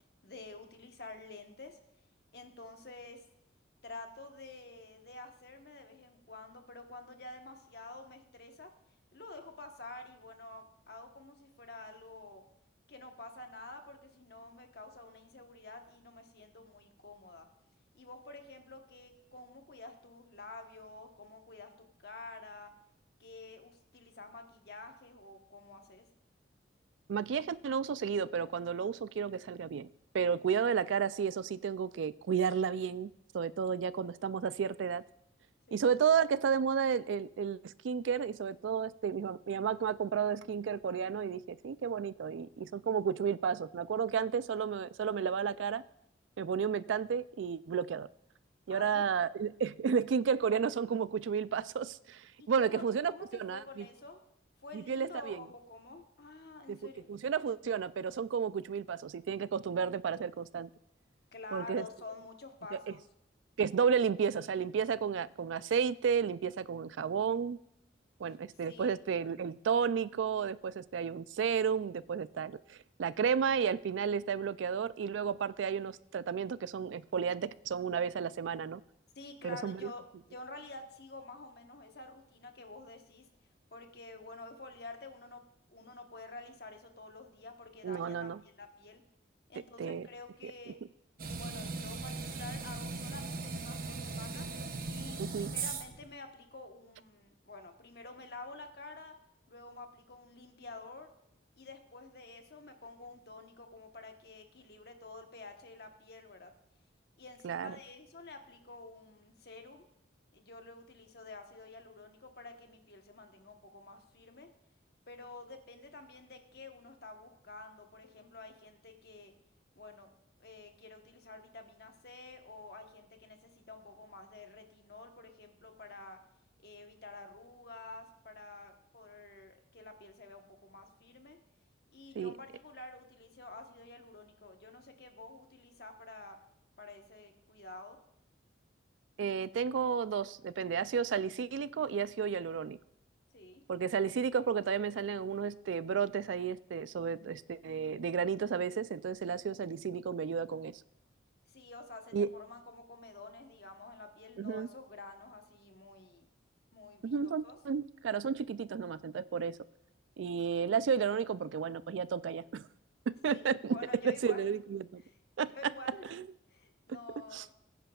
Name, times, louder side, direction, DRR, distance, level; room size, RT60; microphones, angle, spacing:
voice 1, 0.2-1.8 2.3-3.2 3.8-8.7 9.1-12.4 12.9-17.5 17.9-22.7 23.2-26.1 35.7-35.9 48.7-49.0 52.4-54.2 54.6-57.1 61.3-63.0 68.7-69.0 79.1-83.2 83.7-85.4 85.7-89.0 89.5-90.8 91.4-94.5 94.9-99.2 99.5-101.1 101.6-106.5 107.2-109.8 110.3-114.5 115.1-119.3 119.7-120.1 120.4-126.2 126.6-131.4 131.9-136.4 136.8-138.0 143.3-143.6 151.5-156.2 156.7-157.6 163.3-164.5 165.0-165.2 165.5-166.1 166.5-167.5, left 2 dB, 55° left, 5 dB, 1.1 m, -49 dB
voice 2, 27.1-29.9 30.1-35.0 35.7-45.8 46.4-48.1 48.7-53.9 54.7-55.4 56.7-60.7 61.5-61.9 63.6-67.6 68.2-78.8 79.4-79.9 87.8-88.4 89.8-90.1 90.4-90.5 95.2-95.5 107.4-107.8 132.2-132.3 139.2-142.8 143.7-150.8 152.1-152.3 154.4-154.7 157.0-159.6 160.2-162.7 163.1-163.8 164.0-165.0 165.4-165.5 166.1-166.2 167.3-167.4, right 7 dB, 80° right, 17 dB, 0.3 m, -32 dB
sound 1, 91.2-96.1, right 4 dB, 50° right, 0.8 m, -39 dB
20.5 x 9.9 x 2.4 m, 0.78 s
head